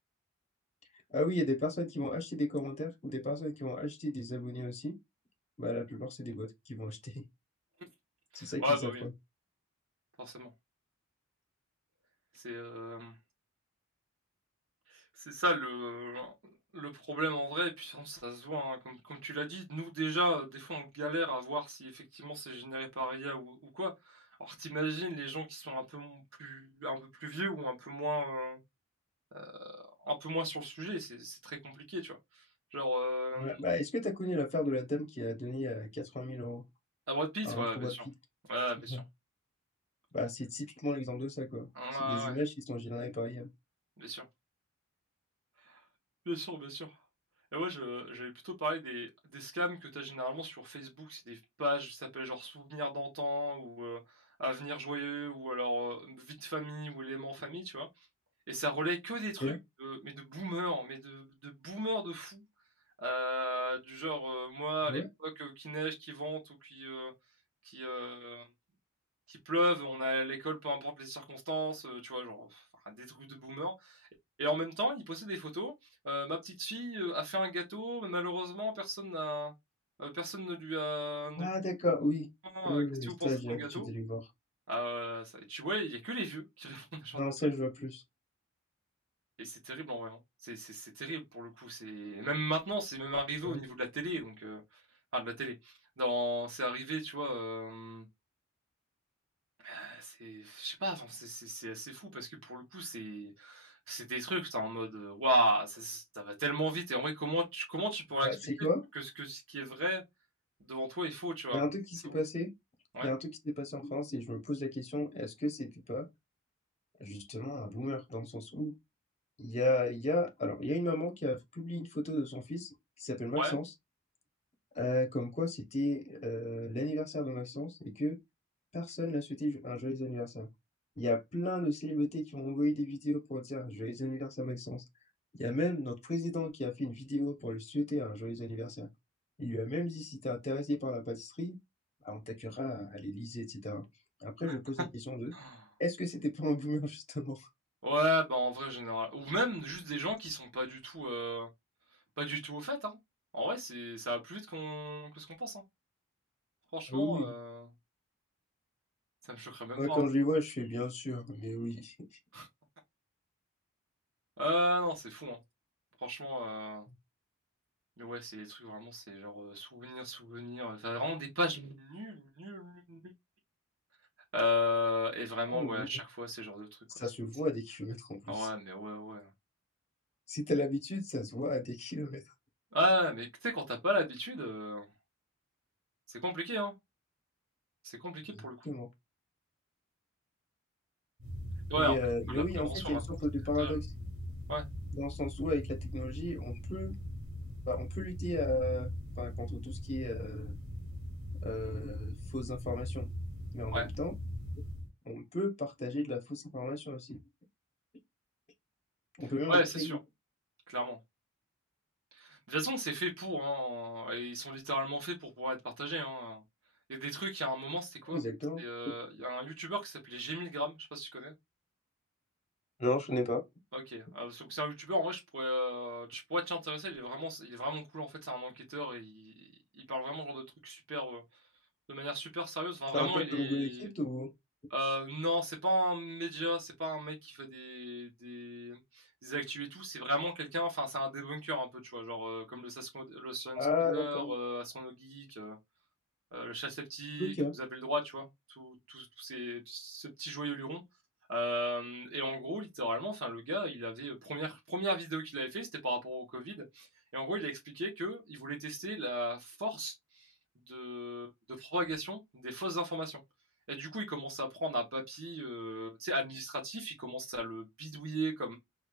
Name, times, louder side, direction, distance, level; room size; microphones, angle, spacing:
voice 1, 1.1-5.0 5.6-7.2 8.3-9.1 33.4-36.6 37.4-37.9 38.9-39.0 40.1-41.7 42.0-43.5 59.4-59.6 64.9-65.1 81.4-82.3 82.6-84.2 87.1-88.0 93.4-93.6 108.2-108.8 111.5-112.5 113.0-116.1 117.0-118.7 119.4-122.7 123.0-123.6 124.7-128.2 128.7-130.5 131.0-134.8 135.4-138.9 139.4-141.6 142.0-143.8 144.2-145.3 145.8-147.5 156.9-157.3 159.8-161.9 175.5-175.9 176.9-178.5 180.3-182.2 188.6-188.9 191.8-193.8 194.9-196.9 197.7-198.9 199.2-200.5 201.4-203.1 203.5-204.1 205.1-207.2 209.2-210.0 218.1-218.6 222.8-223.4 232.9-234.3 243.6-244.3 247.2-247.5, left 1 dB, 30° left, 0.7 m, -34 dB
voice 2, 8.3-9.0 10.2-10.5 12.3-13.1 14.9-16.3 16.7-28.6 29.3-32.2 32.7-33.6 37.1-38.0 38.5-39.0 41.7-42.4 44.0-44.3 45.7-45.8 46.3-47.0 47.5-54.0 54.4-57.9 58.5-59.5 59.8-62.4 63.0-67.1 67.6-68.5 69.3-74.1 74.4-75.7 76.0-79.5 80.0-81.5 82.5-83.9 84.7-87.3 89.4-94.8 95.1-98.1 99.6-108.7 108.9-110.0 110.7-111.6 112.1-112.2 112.9-113.1 123.4-123.6 144.4-144.5 145.3-145.6 147.8-151.5 152.2-153.0 153.3-155.6 156.7-157.7 159.3-160.0 162.3-162.5 164.4-165.4 166.0-166.8 168.0-173.1 174.3-177.1 178.3-179.3 182.7-184.8 186.1-186.7 187.8-188.7 191.7-192.0 192.3-193.0 193.6-193.8 194.5-194.6 203.7-203.9 209.5-210.0 210.7-211.0 212.1-216.4 216.9-218.2 218.6-221.3 223.7-229.3 229.8-231.2 231.9-233.9 234.7-245.6 246.3-248.3 248.6-250.8 251.3-256.9 257.1-260.3 260.7-261.3 261.6-263.2 263.7-268.6, equal, 85° right, 0.9 m, -36 dB
sound 1, 191.2-204.9, equal, 55° right, 1.9 m, -40 dB
4.7 x 2.3 x 2.2 m
head